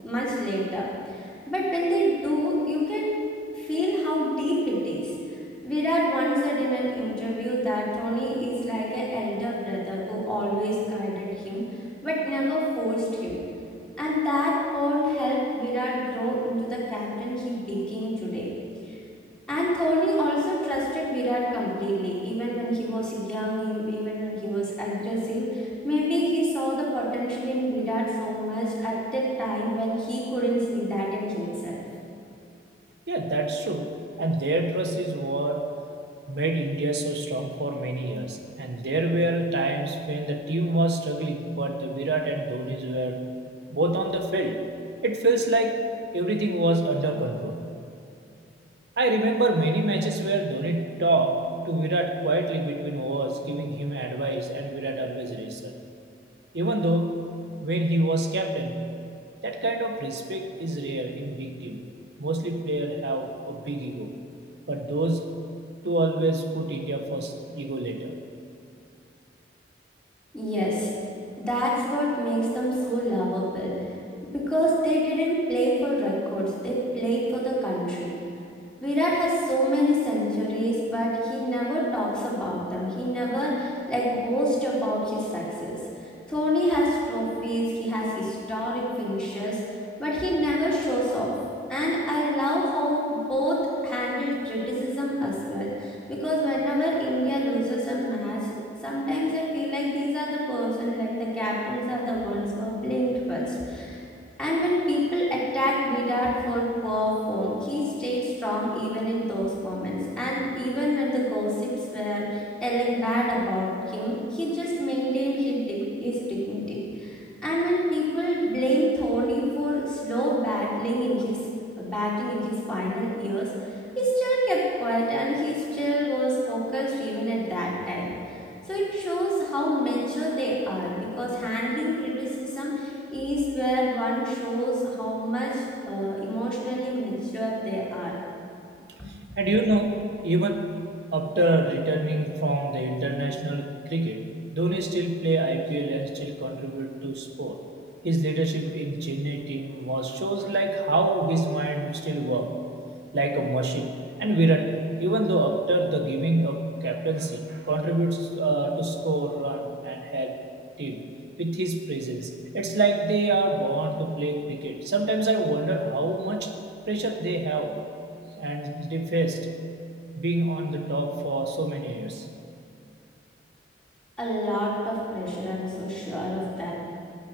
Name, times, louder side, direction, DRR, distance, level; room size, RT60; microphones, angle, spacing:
voice 1, 0.0-3.2 3.6-11.6 12.0-13.4 14.0-18.5 18.9-19.0 19.5-31.8 70.3-70.9 71.4-73.8 74.2-78.1 78.8-85.8 86.3-91.3 91.7-98.4 98.8-104.0 104.4-121.4 121.8-128.1 128.7-138.1 174.2-176.7, equal, 5° left, -7 dB, 3.6 m, -27 dB
voice 2, 33.1-35.6 36.3-43.2 43.7-44.6 45.0-45.7 46.1-47.6 49.0-55.7 56.5-58.8 59.4-61.8 62.2-64.1 64.7-65.5 65.8-68.2 139.1-140.0 140.2-140.8 141.1-147.6 148.0-152.5 153.1-160.3 160.8-161.0 161.4-166.5 166.9-167.7 168.4-169.6 170.2-172.3, right 2 dB, 65° right, 5 dB, 0.9 m, -26 dB
18.5 x 9.0 x 6.2 m, 2.6 s
head